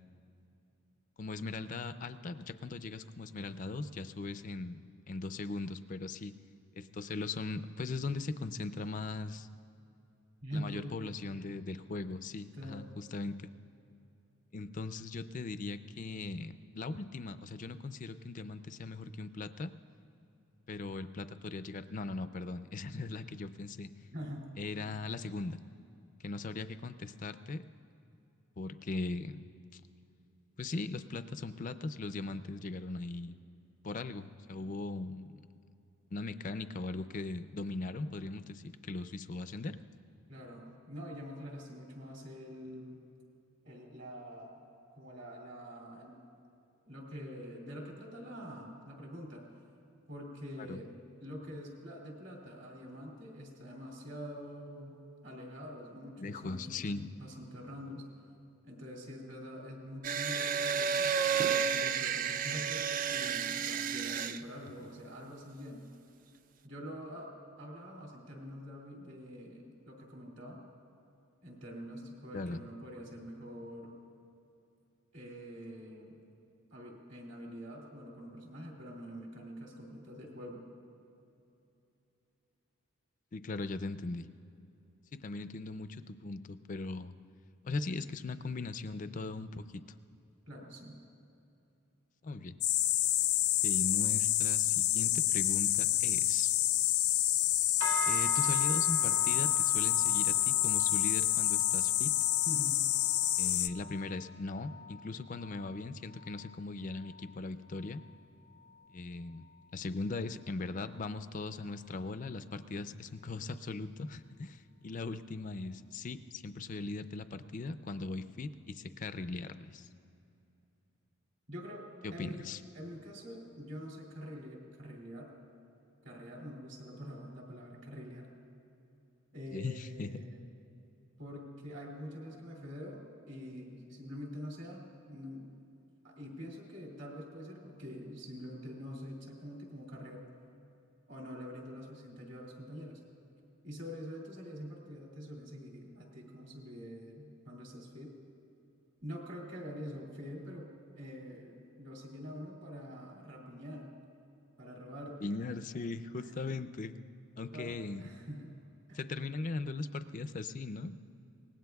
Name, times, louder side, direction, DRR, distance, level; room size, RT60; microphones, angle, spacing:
voice 1, 1.2-6.3 6.8-9.5 10.5-13.5 14.5-19.7 20.7-23.9 24.6-25.6 26.2-27.6 28.6-29.4 29.7-29.8 30.6-33.4 33.8-35.4 36.1-39.8 50.6-50.8 56.2-57.1 72.3-72.6 83.3-84.3 85.2-87.1 87.6-89.8 92.2-92.6 93.6-96.5 98.1-102.1 103.4-108.0 108.9-109.4 109.7-119.9 122.0-122.6 129.5-130.1 155.2-156.9 157.4-158.1 158.9-161.0, left 3 dB, 35° left, 11 dB, 0.4 m, -39 dB
voice 2, 10.4-10.9 12.5-12.9 24.1-24.5 40.3-43.0 43.6-44.6 45.0-46.2 46.8-49.5 50.1-50.9 51.2-58.0 58.7-61.2 61.4-62.8 63.1-65.8 66.6-67.3 67.6-70.6 71.4-73.9 75.1-76.2 76.7-80.6 90.5-91.0 102.4-102.8 121.5-122.4 122.7-125.3 126.0-128.3 129.3-130.5 131.2-135.5 136.0-140.2 141.1-143.0 143.6-148.1 149.0-150.7 151.0-153.9 154.6-155.3 156.2-156.5 157.5-158.5 158.9-159.0, equal, 55° right, -1 dB, 2.6 m, -45 dB
sound 1, 60.0-64.4, right 7 dB, 40° right, 0.3 m, -31 dB
sound 2, 92.6-103.7, left 13 dB, 90° left, 0.5 m, -28 dB
sound 3, 97.8-107.4 107.7-108.1 108.5-108.8 109.4-109.5, equal, 70° right, 1.9 m, -41 dB
24.0 x 19.0 x 2.3 m, 2.7 s
head